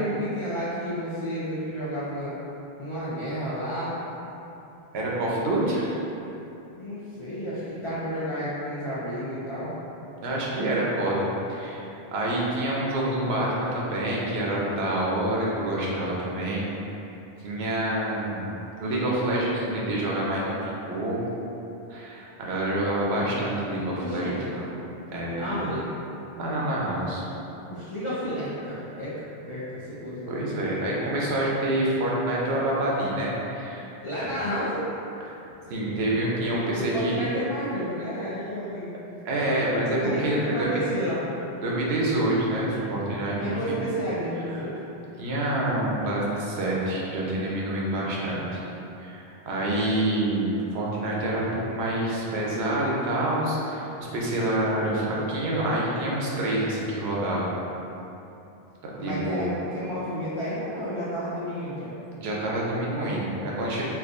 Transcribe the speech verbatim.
Joguinho lá que você meio que jogava numa guerra lá. Era Call of Duty? Não sei, acho que dá pra jogar com os amigos e tal. Eu acho que era agora. Aí tinha um jogo do Batman também, que era da hora, que eu gostava também. Tinha League of Legends, eu aprendi a jogar mais muito pouco. A galera jogava bastante League of Legends. É, Ah, mesmo. lá na Lan House. League of Legends, cara. É, é, caceroso. Pois é, aí começou a ter Fortnite jogava ali, né? Lá na house, Sim, teve, tinha um o P C Fortnite que. é mais novo, né? Aí eu tenho. É, mas é Eu nem porque não conhecia, não. dois mil e dezoito, né? Que foi Fortnite no Depois eu fim. pensei, ah, dois mil e dezoito. Tinha bastante sete, já tinha diminuído bastante. Aí Fortnite era um pouco mais pesado e tal, os P C lá eram fraquinhos, aí tinha uns três assim que rodavam. Tá de Mas boa. tem, tem um movimento aí, não, já tava diminuindo já. Já tava diminuindo. Aí quando chegou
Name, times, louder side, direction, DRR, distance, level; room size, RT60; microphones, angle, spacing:
voice 1, 0.0-2.3 2.8-3.9 6.8-9.7 24.0-24.5 25.4-25.8 27.7-29.1 29.5-30.4 34.0-34.8 36.5-38.9 40.0-41.2 43.4-44.7 59.0-62.0, equal, 50° left, -11 dB, 0.4 m, -31 dB
voice 2, 4.9-6.0 10.2-16.7 17.4-21.3 21.9-24.7 25.1-25.5 26.4-27.2 30.3-33.9 34.3-34.4 35.7-37.1 39.2-40.8 41.6-43.6 44.5-44.6 45.2-48.6 49.0-57.5 58.9-59.4 62.2-63.8, right 1 dB, 75° right, -5 dB, 0.9 m, -27 dB
3.4 x 2.6 x 2.5 m, 2.9 s
omnidirectional pair, 1.1 m